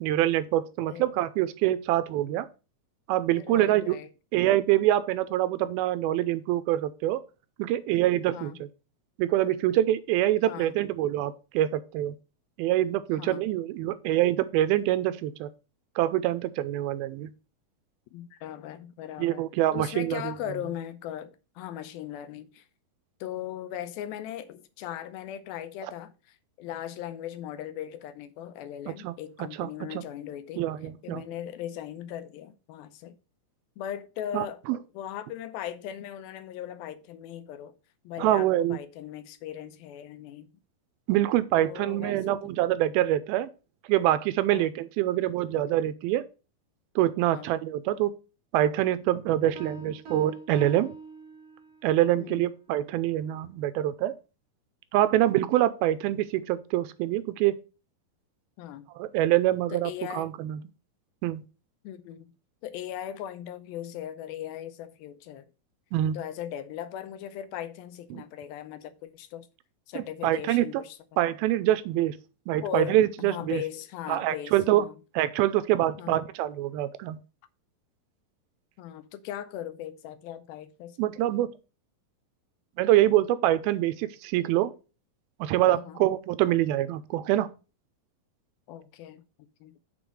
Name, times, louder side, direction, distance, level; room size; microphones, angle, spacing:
voice 1, 0.0-2.5 3.1-4.0 4.3-7.2 7.6-8.7 9.2-12.2 12.6-15.5 16.0-17.3 19.2-20.3 29.0-29.1 29.6-30.0 30.6-31.2 34.3-34.5 38.2-38.8 41.1-43.5 43.9-46.2 47.0-48.1 48.5-50.9 51.8-54.1 54.9-57.6 59.0-60.6 61.2-61.4 65.9-66.2 68.1-68.2 70.0-70.7 71.2-72.2 72.5-73.6 74.1-74.9 75.2-77.2 81.0-81.5 82.8-84.7 85.4-87.5, right 13 dB, 90° right, 2.5 m, -25 dB
voice 2, 3.4-4.1 8.3-8.6 10.4-10.8 13.2-13.5 18.1-22.7 23.2-30.7 31.0-33.2 33.8-37.7 38.0-40.5 41.6-42.5 44.5-44.7 47.3-47.5 52.2-52.5 58.6-58.9 59.7-60.3 61.8-62.3 62.6-65.5 66.1-69.5 69.9-71.2 72.6-75.0 76.0-76.2 78.8-81.0 85.7-86.0 88.7-89.2 89.6-89.7, left 11 dB, 85° left, 2.5 m, -38 dB
sound 1, 49.6-51.9, right 4 dB, 65° right, 2.8 m, -43 dB
7.0 x 3.9 x 6.1 m
omnidirectional pair, 4.2 m